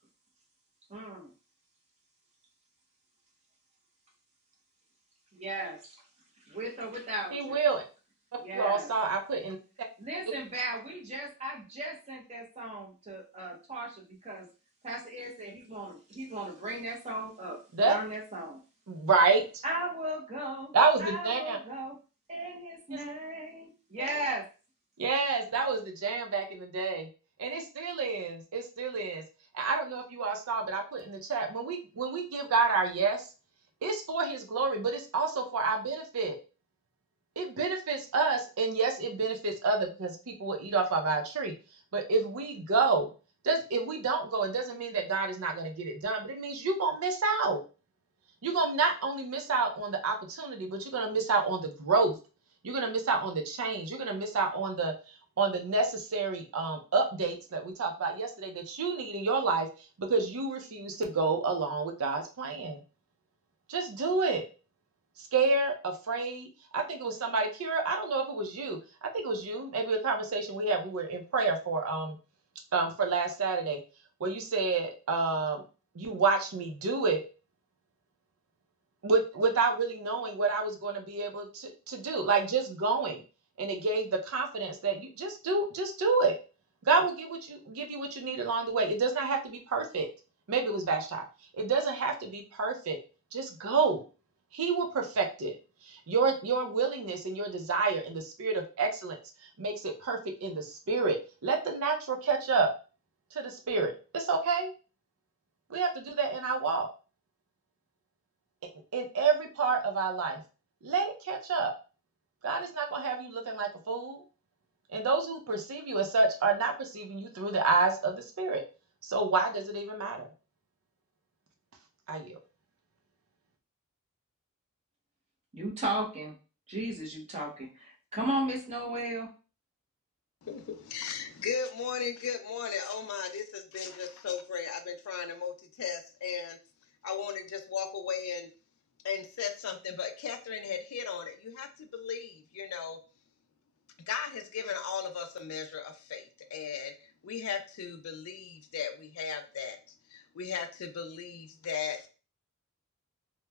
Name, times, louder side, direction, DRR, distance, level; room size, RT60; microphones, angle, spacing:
voice 1, 0.9-1.3 5.4-5.8 6.5-7.6 8.4-8.9 10.0-14.5 14.8-18.6 19.6-22.0 22.3-24.4 125.5-126.3 126.7-129.3, right 1 dB, 30° right, 0 dB, 0.6 m, -36 dB
voice 2, 7.3-7.8 8.5-9.6 17.7-17.9 18.9-19.4 20.7-21.6 22.9-23.0 24.0-24.2 25.0-27.1 27.4-29.2 29.5-33.3 33.8-36.4 37.4-41.5 41.9-43.1 43.4-47.6 48.4-52.1 52.6-54.9 55.4-59.7 60.0-62.8 63.7-64.4 65.3-66.5 66.7-72.2 72.7-73.8 74.2-75.6 75.9-77.2 79.0-83.2 83.6-86.3 86.9-90.1 90.5-91.2 91.5-93.0 93.3-94.0 94.5-95.6 95.8-99.2 99.6-102.7 103.3-104.7 105.7-106.9 108.9-110.4 110.8-111.7 112.4-114.2 114.9-118.6 119.0-120.3 122.1-122.4, right 4 dB, 85° right, 3 dB, 0.6 m, -29 dB
voice 3, 130.4-136.6 137.0-138.5 139.0-143.0 144.1-146.9 147.2-149.8 150.1-152.1, left 7 dB, 85° left, 8 dB, 0.4 m, -36 dB
3.0 x 2.1 x 2.2 m, 0.34 s
head